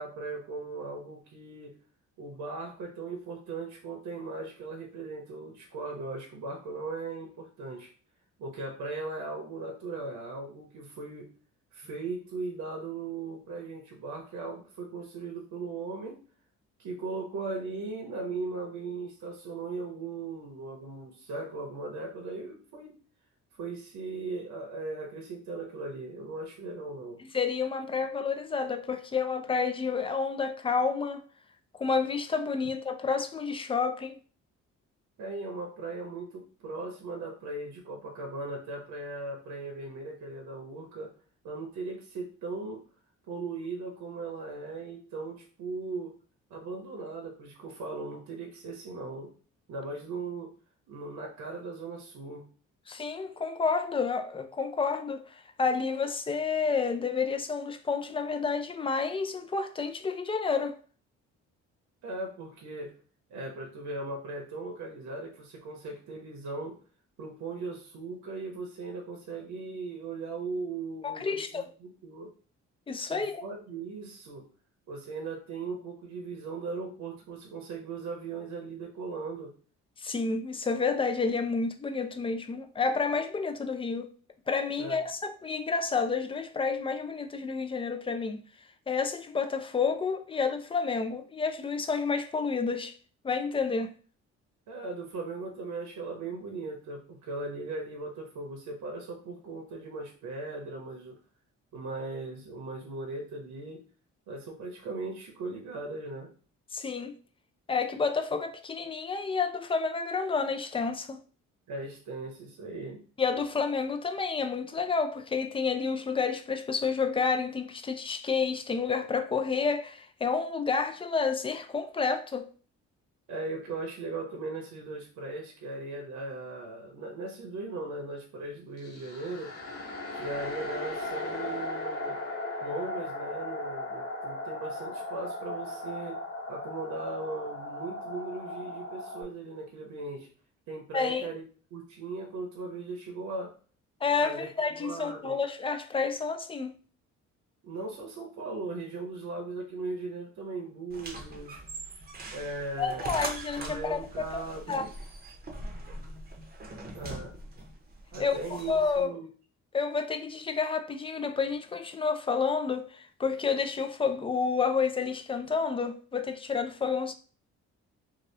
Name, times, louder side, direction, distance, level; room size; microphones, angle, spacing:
voice 1, 0.0-1.8 2.2-7.9 8.4-11.3 11.7-16.2 16.8-23.0 23.6-27.2 35.2-41.2 41.4-42.8 43.3-46.1 46.5-49.3 49.7-50.5 50.9-52.4 62.0-63.0 63.3-66.8 67.2-72.3 73.1-74.4 74.9-79.5 84.8-85.0 94.7-101.2 101.7-103.8 104.3-106.3 111.7-113.0 123.3-129.6 130.1-132.2 132.6-136.2 136.5-140.3 140.7-141.4 141.7-143.5 144.2-145.4 147.6-151.6 152.3-153.1 153.6-154.9 156.9-157.4 158.1-159.3, right 3 dB, 75° right, 0.8 m, -38 dB
voice 2, 27.3-31.2 31.7-34.2 52.9-60.8 71.0-71.7 72.9-73.5 80.0-84.1 84.5-88.4 88.9-92.9 93.2-93.9 106.7-107.1 107.7-111.2 113.2-122.5 140.9-141.3 144.0-146.8 152.8-154.4 154.7-154.9 158.2-158.4 158.7-159.1 159.7-167.1, left 5 dB, 20° left, 0.3 m, -30 dB
sound 1, 128.8-139.2, left 1 dB, 50° left, 1.1 m, -37 dB
sound 2, 150.9-159.0, right 2 dB, 30° right, 0.7 m, -41 dB
2.8 x 2.2 x 3.2 m
cardioid pair, 90°, 30 cm